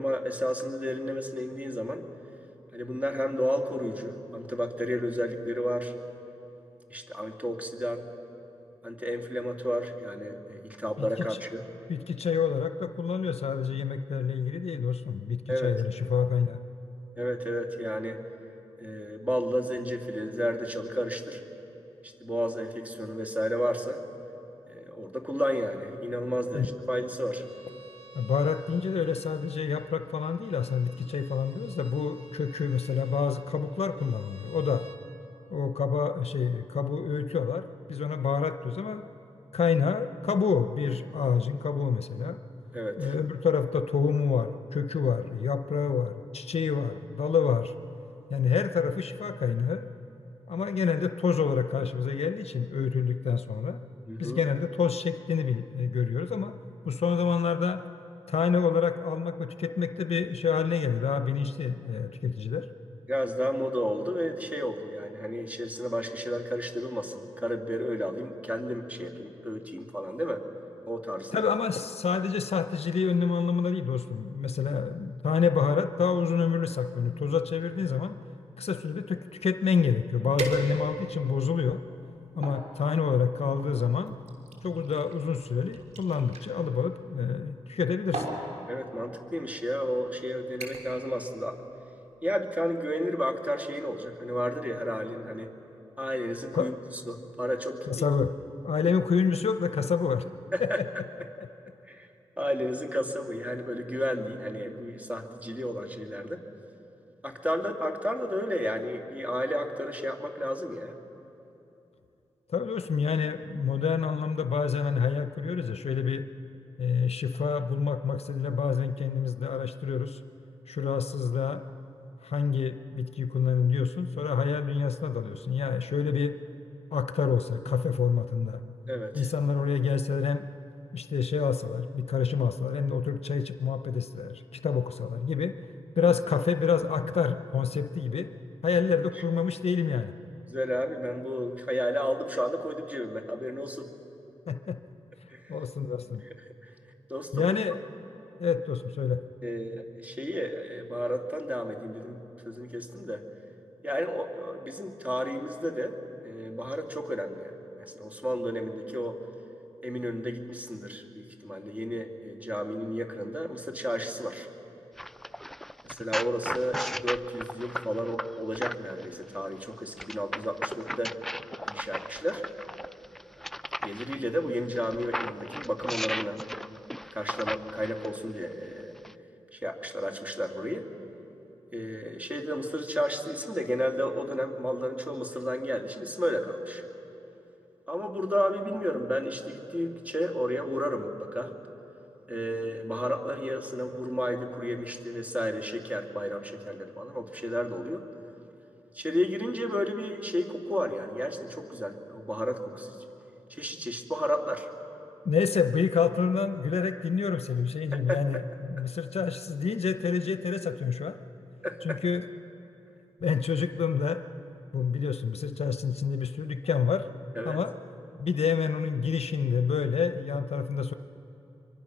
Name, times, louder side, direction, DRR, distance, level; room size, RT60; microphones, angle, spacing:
voice 1, 0.0-2.1 2.7-5.9 6.9-8.1 8.8-11.7 15.5-15.7 17.2-18.2 18.8-21.4 22.0-24.0 24.7-27.4 42.7-43.1 54.1-54.4 63.1-70.4 70.9-71.4 88.7-91.6 92.2-95.5 96.0-96.7 97.1-97.8 100.5-100.8 101.9-102.1 102.4-106.4 107.2-110.9 128.9-129.3 140.5-143.9 145.3-145.6 146.6-146.7 147.1-147.6 149.4-153.2 153.8-159.2 159.8-164.5 165.8-171.1 171.6-172.4 173.8-176.4 177.1-178.9 179.5-180.9 181.7-186.8 187.9-191.5 192.3-198.0 198.9-203.0 203.5-204.7 207.9-208.4 211.6-212.0 217.3-217.6, equal, 15° right, 4 dB, 2.5 m, -32 dB
voice 2, 11.9-16.6 26.5-26.7 28.1-34.9 35.5-39.0 39.5-42.4 43.0-47.7 48.3-49.9 50.5-53.8 54.2-56.5 56.8-57.8 58.3-62.6 71.3-78.2 78.6-81.8 82.3-84.1 84.6-88.3 96.5-96.7 97.8-98.3 98.6-100.3 100.6-100.9 101.4-101.5 112.5-116.3 116.8-120.2 120.7-121.6 122.2-126.4 126.9-128.6 129.1-130.5 130.9-135.6 136.0-138.3 138.6-140.1 144.5-144.8 145.5-146.2 147.3-147.8 148.4-149.2 205.2-208.4 208.7-211.2 211.8-212.2 213.2-214.2 214.7-217.1 217.4-217.7 218.2-220.9, left 6 dB, 65° left, 10 dB, 0.7 m, -28 dB
Bowed string instrument, 27.4-35.0, right 1 dB, 60° right, 2.5 m, -53 dB
sound 1, 80.4-81.1 81.8-82.6 83.6-86.5 87.6-87.8 88.1-88.4 89.3-89.5 89.9-90.2 90.6-91.0 91.3-91.7 92.1-92.2, right 2 dB, 80° right, 3.1 m, -36 dB
sound 2, 165.0-169.1 170.0-174.2 174.8-178.2 179.0-179.1, equal, 5° left, 0.5 m, -36 dB
24.5 x 23.5 x 6.2 m, 2.9 s
cardioid pair, 45°, 11 cm